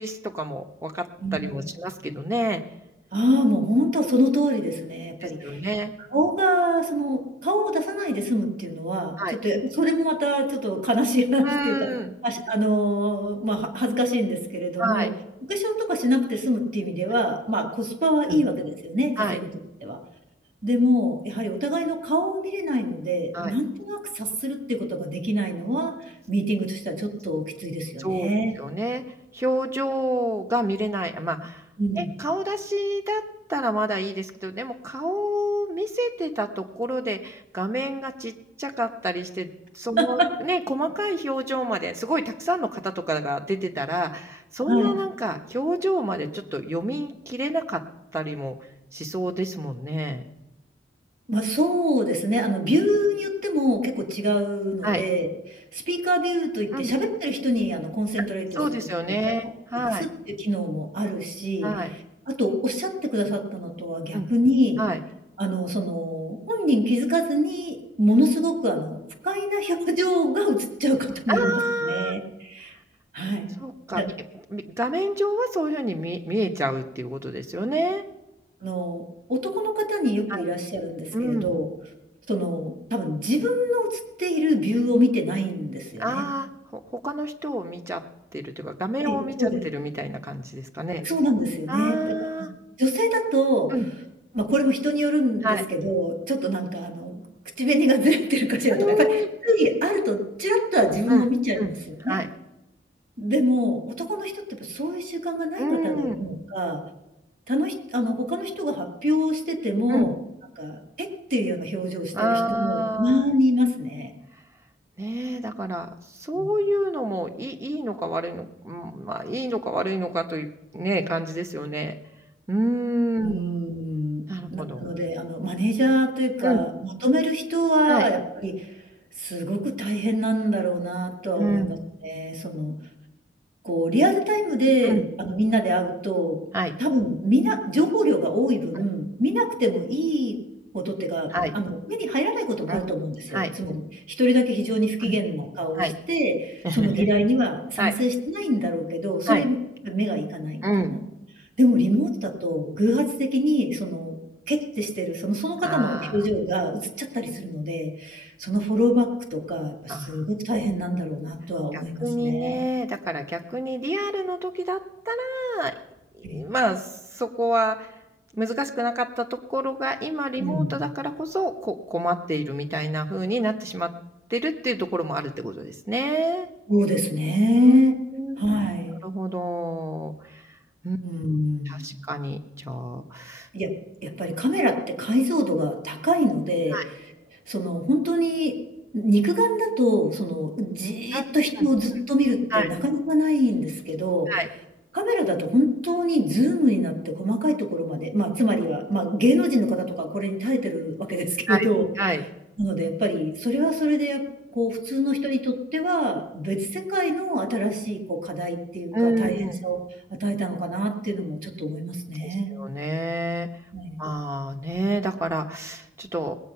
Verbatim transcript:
しとかも分かったりもうん。しますけどね。ああ、もうほんとその通りですね。やっですぱり、よね。顔がその、顔を出さないで済むっていうのは、はい。ちょっとそれもまたちょっと悲しいう話っていうか、ーん。あしあの、ま、は恥ずかしいんですけれどはい。も、お化粧とかしなくて済むっていう意味では、ま、コスパはうん。いいわけですよね、女はい。性にとっては。でも、やはりお互いの顔を見れないので、はい。なんとなく察するっていうことができないのは、ミーティングとしてはちょっときついですよそうですね。よね。表情が見れない、あ、ま、ね、うん。顔出しだったらまだいいですけど、でも顔を見せてたところで、画面がちっちゃかったりして、そのね、細かい表情まですごいたくさんの方とかが出てたら、そんななはい。んか表情までちょっと読み切れなかったりもしそうですもんね。ま、そうですね。あのビューによっても結構違うのはい。で、スピーカービューといってうん。喋ってる人にあのコンセントレートそうですよして映ね。はい。すっていう機能もあるし、はい。あとおっしゃってくださったのとはうん。逆に、はい。あのその本人気づかずに、ものすごくあの不快な表情が映っちゃう方あもいますあ。ね。はい。そっか、みだえみ画面上はそういう風にみ見えちゃうっていうことですよね。あの、男の方によくはい。いらっしゃるんですけれうん。ど、その、多分自分の映っているビューを見てないんですよね。ああ、ほ他の人を見ちゃってるというか、画面をええ、見ちゃってるそうです。みたいな感じですかね。そうなんですよね。だから、ああ。女性だと、うん。ま、これも人によるんですはい。けど、ちょっとなんかあの、口紅がずれてるかしらとか、やっぱりうーん。ついあるとちらっとは自分もうん、見ちゃいますうん、よね。はい。でも、男の人ってやっぱそういう習慣がなうい方がいるーん。のか、たのひあの他の人が発表しててうん。も、なんか、えっていうような表情をしてる人もたああ。まにいますね。ね、だから、うん。そういうのも、いいいのか悪いのうん、ま、いいのか悪いのかというね、感じですよね。うーうーん。ん。ななるほど。ので、あのマネージャーというか、うん。まとめる人ははい。やっぱりすごく大変なんだろうなとは思いますうん。ね。その、こうリアルタイムうん。であのみんなで会うと、はい。多分みんな情報量が多いうん。分、見なくてもいいことってか、はい。あの目に入らないこともあると思うんですよ。はい。つまりひとりだけ非常に不機うん。嫌な顔をしはい。て、その議題にははい。賛成してないんだろうけど、それはい。目がいかないみたいな。うん。でもリモートだと偶発的にその、ケッてしてるそのその方の表ああ。情が映っちゃったりするので、そのフォローバックとか、やっぱああ。すごく大変なんだろうなとは思いま逆にすね。ね、だから逆にリアルの時だったら、いまあ、そこは難しくなかったところが、今リモートだうん。からこそ、こ困っているみたいな風になってしまってるっていうところもあるってことですね。そうですうーね。ん、はい。なるほど。うん、うー確ん。かに。じゃあいや、やっぱりカメラって解像度が高いのはい。で、そのほんとに肉眼だと、そのじっと人をずっと見るっはい。てなかなかないんですけど、はい。カメラだと本当にズームになって細かいところまで、ま、つまりは、ま、芸能人の方とかこれに耐えてるわけですけはい、れど、はい。なのでやっぱりそれはそれで、こう普通の人にとっては、別世界の新しいこう課題っていううか、大変ん。さを与えたのかなっていうのもちょっと思いますね。ですよね。はい。まあね、だからちょっと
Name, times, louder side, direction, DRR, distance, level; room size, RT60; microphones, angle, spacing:
voice 1, 0.0-1.1 1.3-2.6 5.2-5.9 9.2-9.4 11.4-12.1 14.8-15.1 18.3-18.4 19.2-19.4 23.3-23.5 28.0-28.3 28.6-29.0 29.3-31.6 32.0-33.2 33.5-47.8 48.1-48.5 48.9-50.2 52.6-52.7 54.8-55.0 56.7-56.9 58.2-58.3 58.5-60.0 61.6-61.9 64.1-64.3 64.8-65.0 71.3-72.1 73.6-74.1 74.5-78.0 80.3-80.4 81.1-81.5 86.0-88.0 88.3-91.0 91.7-92.5 93.7-93.9 95.4-95.6 98.8-99.3 101.1-101.3 101.5-101.7 102.0-102.3 105.6-106.2 109.9-110.1 112.1-113.2 115.0-121.9 122.5-123.4 124.3-124.8 126.4-126.6 127.9-128.1 131.4-131.7 134.8-135.0 136.5-136.7 141.3-141.5 142.7-142.8 143.3-143.5 145.0-145.1 145.8-145.9 146.6-147.1 147.8-148.0 149.3-149.4 150.6-151.0 155.6-156.3 159.9-160.2 161.7-165.7 166.2-166.8 167.1-167.9 168.3-173.9 174.3-176.5 177.6-178.4 179.0-180.4 180.8-181.0 181.7-183.5 186.7-186.8 191.1-191.2 191.6-191.7 192.5-192.7 194.3-194.5 201.5-201.6 202.0-202.2 208.9-209.6 212.2-213.5 214.0-216.4, right 1 dB, 15° right, 6 dB, 1.0 m, -27 dB
voice 2, 1.2-1.6 3.1-5.6 6.1-11.9 12.2-15.1 15.5-19.5 19.8-20.0 20.6-25.9 26.3-28.6 31.8-32.0 40.0-40.3 44.7-44.9 51.3-58.9 59.3-59.4 59.9-61.7 62.3-64.8 65.4-71.5 71.8-72.7 73.1-73.5 73.9-74.1 78.6-79.0 79.3-81.7 82.3-86.2 89.1-89.6 91.0-92.5 92.8-93.7 94.3-97.2 97.6-101.7 102.0-102.2 103.2-106.8 107.5-110.2 110.6-114.1 116.4-116.5 123.2-124.2 124.5-126.7 127.0-128.7 129.2-131.8 132.0-132.7 133.6-136.4 136.8-140.4 140.7-143.8 144.1-145.8 146.1-149.5 149.8-151.0 151.6-154.2 154.5-162.6 166.2-166.4 170.4-170.8 176.7-178.0 178.4-179.0 181.0-181.9 183.5-183.7 184.0-186.8 187.5-188.6 188.9-194.3 194.9-201.8 202.6-204.2 204.5-209.3 209.6-209.8 210.1-212.5 213.7-214.0, equal, 50° right, 3 dB, 2.2 m, -24 dB
19.5 x 8.8 x 5.7 m, 0.95 s
head